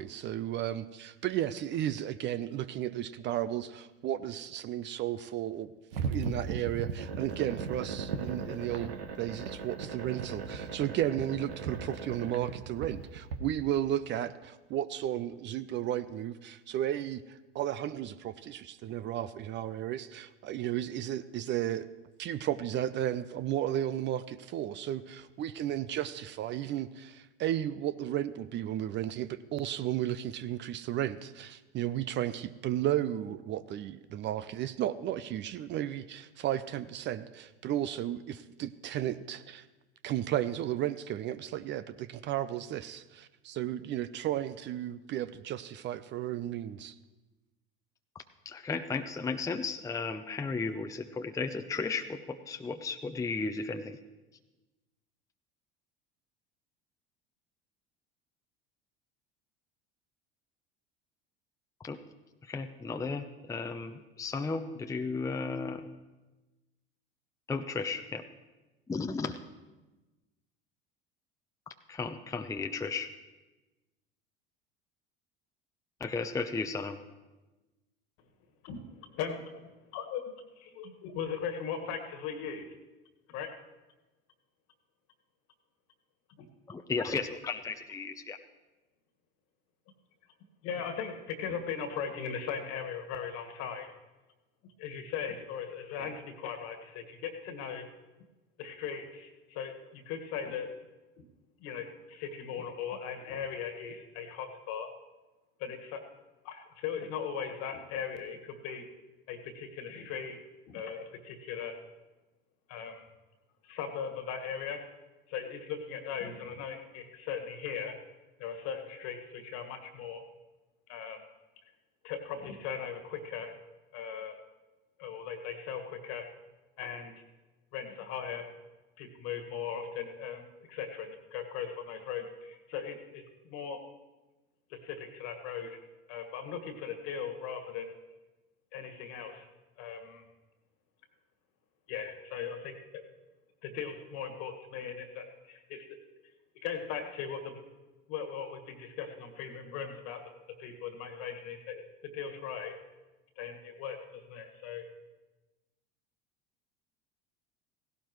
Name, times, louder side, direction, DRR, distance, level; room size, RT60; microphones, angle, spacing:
voice 1, 0.0-5.7 6.0-21.9 22.2-39.7 40.0-47.0, right 12 dB, 40° right, 14 dB, 0.5 m, -34 dB
sound 1, 5.9-13.4, right 5 dB, 75° right, 1.3 m, -37 dB
voice 2, 48.1-54.0 61.8-62.0 62.4-65.9 67.5-68.2 68.9-69.3 71.9-73.1 76.0-77.0 86.7-88.4, left 4 dB, 10° left, 6 dB, 0.7 m, -34 dB
voice 3, 78.6-82.8 83.3-83.5 86.4-86.5 90.6-93.9 94.8-97.9 98.6-100.7 101.2-101.3 101.6-104.9 105.6-106.0 106.4-108.8 109.3-110.4 110.7-111.8 112.7-113.1 113.6-114.8 115.3-118.0 118.4-120.2 120.9-121.2 122.0-123.6 123.9-124.4 125.0-126.3 126.8-127.2 127.7-128.4 129.0-133.8 134.7-135.8 136.1-137.9 138.7-139.5 139.8-140.2 141.9-143.0 143.6-146.0 146.6-147.6 148.1-150.3 150.6-152.8 153.4-154.9, left 7 dB, 55° left, 5 dB, 1.8 m, -39 dB
16.5 x 16.5 x 3.1 m, 1.1 s
figure-of-eight pair, 70°, 30 cm